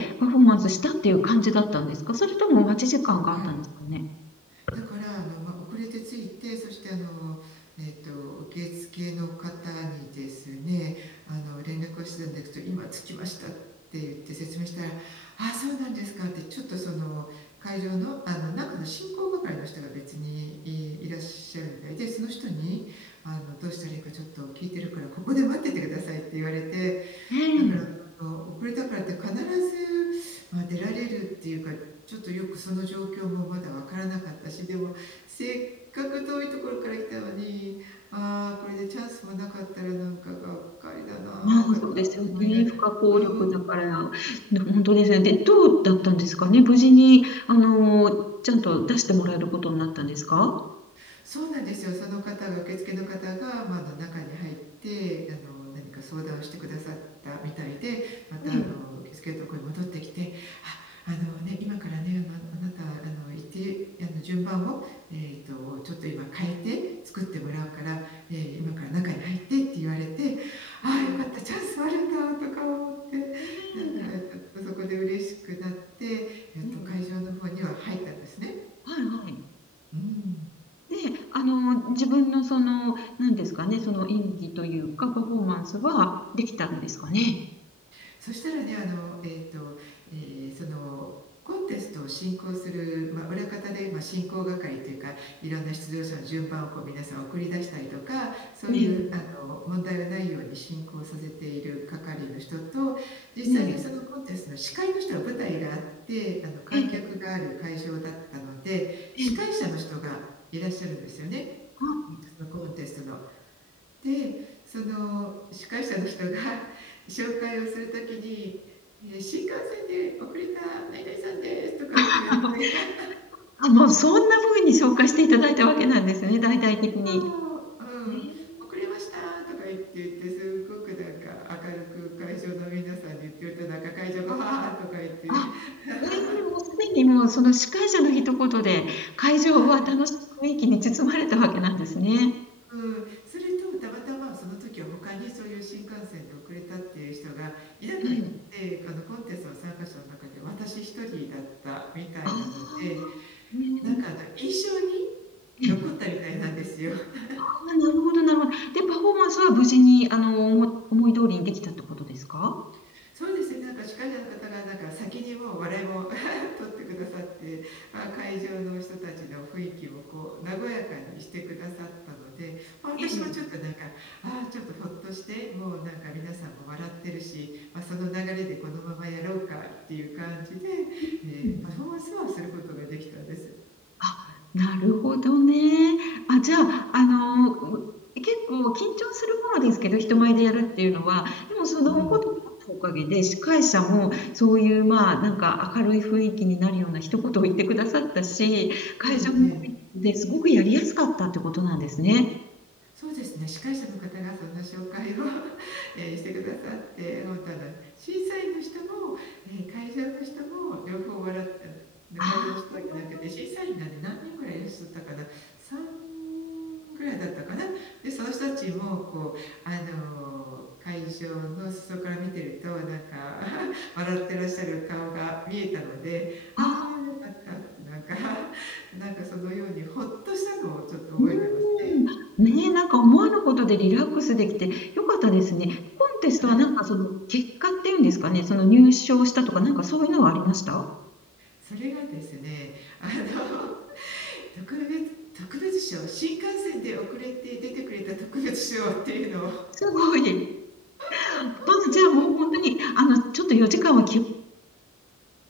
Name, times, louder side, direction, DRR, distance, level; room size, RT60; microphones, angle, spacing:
voice 1, 0.0-4.0 27.3-27.8 41.4-48.1 48.4-50.5 58.4-58.7 73.4-74.1 76.6-76.9 78.9-79.4 80.9-86.1 86.3-87.4 98.7-99.0 103.5-103.7 106.7-106.8 109.2-109.3 111.8-111.9 121.9-122.8 123.6-127.2 128.1-128.6 135.3-135.5 136.0-140.1 140.4-142.3 148.0-148.3 152.3-153.1 153.5-154.0 155.6-155.8 157.4-161.7 162.3-162.5 173.1-173.2 181.4-181.6 184.0-187.8 188.2-192.2 192.7-199.5 199.9-202.2 212.2-212.5 212.9-213.3 226.6-226.9 231.2-240.8 249.8-250.4 251.1-254.2, left 2 dB, 55° left, 7 dB, 2.4 m, -21 dB
voice 2, 4.5-13.5 13.9-27.9 28.2-31.8 32.1-35.6 35.9-42.8 43.1-43.5 51.0-54.6 54.8-57.0 57.2-66.8 67.1-78.5 79.9-80.5 87.9-91.1 91.4-105.8 106.1-110.2 110.5-111.4 112.4-113.2 114.0-118.5 119.0-123.1 124.0-124.1 126.3-126.4 127.0-136.4 139.5-139.9 142.7-148.2 148.5-153.5 153.8-155.0 155.6-157.4 162.9-183.4 191.9-192.2 199.0-199.6 203.0-211.7 212.1-232.0 236.4-236.6 241.4-245.0 245.3-249.6 251.0-252.2, right 1 dB, 55° right, 2 dB, 7.9 m, -33 dB
24.5 x 18.0 x 7.9 m, 0.88 s
head